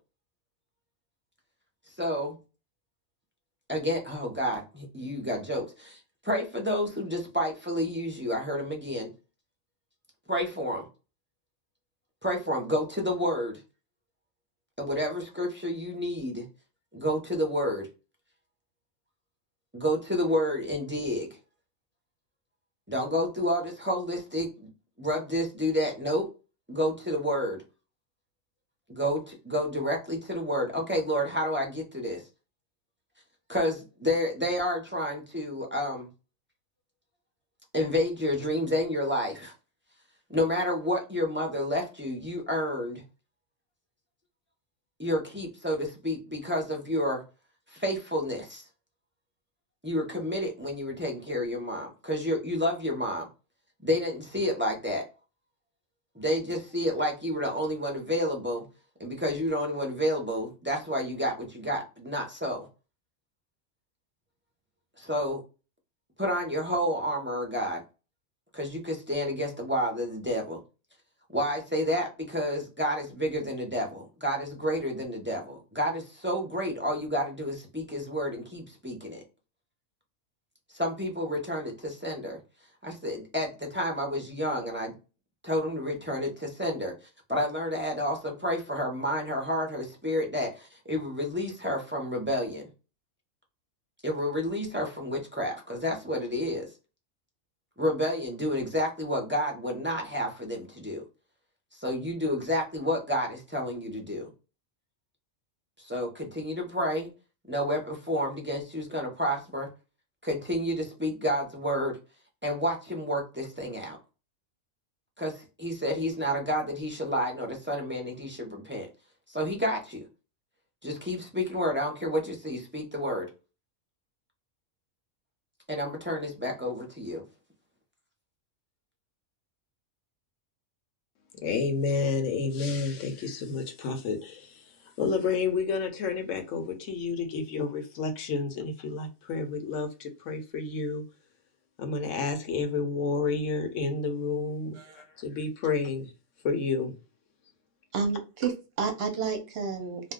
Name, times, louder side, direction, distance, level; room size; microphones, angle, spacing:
voice 1, 2.0-2.4 3.7-6.0 6.2-9.1 10.3-10.8 12.2-13.5 14.8-16.5 16.9-17.9 19.7-21.3 22.9-24.7 25.0-26.3 26.7-27.6 28.9-32.2 33.5-36.1 37.7-39.5 40.3-43.0 45.0-47.2 47.7-48.6 49.8-53.3 53.8-55.0 56.2-58.7 59.0-62.7 65.0-65.4 66.2-67.8 68.5-70.6 71.3-79.2 80.7-82.4 82.8-84.9 85.4-86.9 87.3-92.7 94.0-96.7 97.8-101.0 101.7-104.3 105.8-107.1 107.5-109.7 110.2-112.0 112.4-114.0 115.2-118.9 119.3-120.1 120.8-123.3 125.7-127.2, equal, 15° right, 0.4 m, -30 dB
voice 2, 131.3-134.6 135.0-141.0 141.8-146.1 146.4-147.0, left 4 dB, 75° left, 1.0 m, -30 dB
voice 3, 147.9-150.0, right 5 dB, 60° right, 0.8 m, -30 dB
2.5 x 2.1 x 3.5 m
omnidirectional pair, 1.3 m